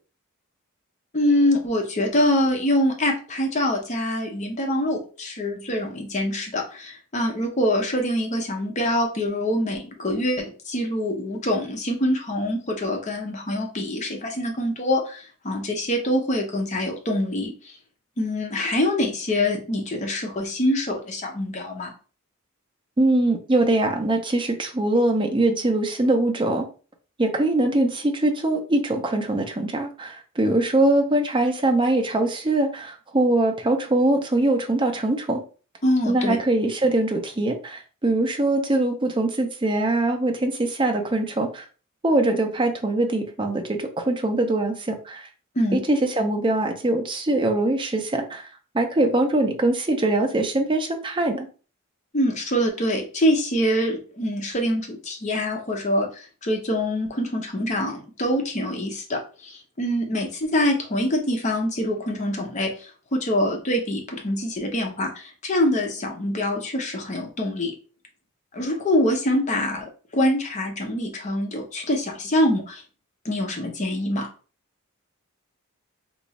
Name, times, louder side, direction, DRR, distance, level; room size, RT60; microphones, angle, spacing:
voice 1, 1.1-17.7 18.2-21.9 35.8-36.4 45.6-45.8 52.1-67.8 68.5-72.8 73.2-74.3, left 1 dB, 30° left, 2 dB, 0.6 m, -25 dB
voice 2, 23.0-26.6 27.2-35.4 36.1-41.6 42.0-45.3 45.7-48.5 48.7-51.5, right 2 dB, 20° right, 4 dB, 0.5 m, -22 dB
3.0 x 2.3 x 4.0 m, 0.37 s
head